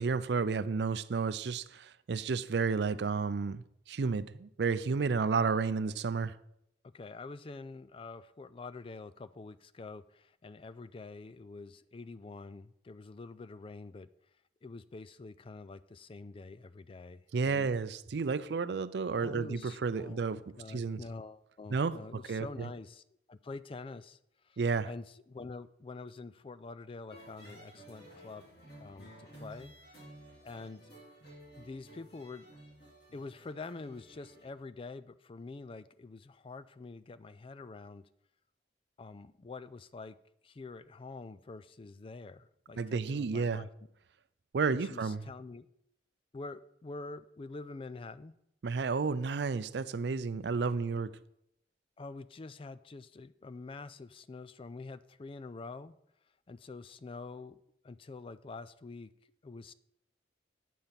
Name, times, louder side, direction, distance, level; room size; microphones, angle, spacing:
voice 1, 0.0-6.4 17.3-20.4 20.7-21.0 21.7-22.0 22.3-22.7 24.6-24.9 42.8-43.7 44.5-45.2 48.6-51.2, right 4 dB, 70° right, 0.4 m, -31 dB
voice 2, 6.8-14.1 14.6-17.7 19.2-23.0 23.3-24.2 24.4-24.6 24.8-28.5 28.8-29.7 30.4-31.0 31.6-32.5 33.1-38.0 39.0-40.2 40.4-43.7 44.7-45.7 46.3-48.3 52.0-55.9 56.5-59.1 59.4-59.7, left 3 dB, 30° left, 0.4 m, -46 dB
sound 1, 27.1-34.5, right 1 dB, 65° left, 4.2 m, -54 dB
9.3 x 6.9 x 5.7 m
head